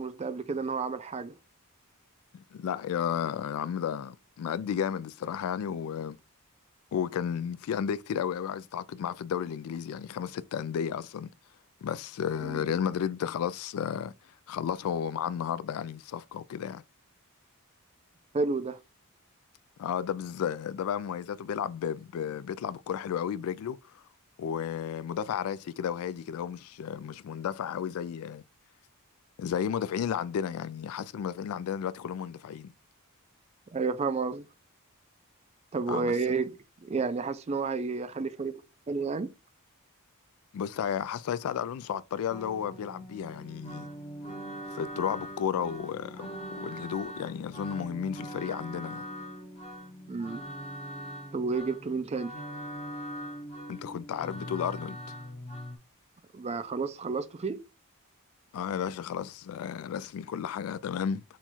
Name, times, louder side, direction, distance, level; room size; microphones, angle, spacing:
voice 1, 0.0-1.3 12.4-12.6 18.3-18.8 33.7-34.4 35.7-36.5 36.8-38.5 38.9-39.3 50.1-50.4 51.3-52.3 56.3-57.6, right 4 dB, 30° right, 0.4 m, -31 dB
voice 2, 2.3-6.2 6.9-11.3 11.8-14.1 14.5-16.8 19.8-24.0 24.4-28.4 29.4-32.7 35.9-36.2 40.5-43.9 44.7-49.1 53.7-55.2 58.5-61.2, left 8 dB, 65° left, 0.3 m, -33 dB
sound 1, 42.3-55.8, equal, 30° left, 0.8 m, -42 dB
4.4 x 2.3 x 4.1 m
head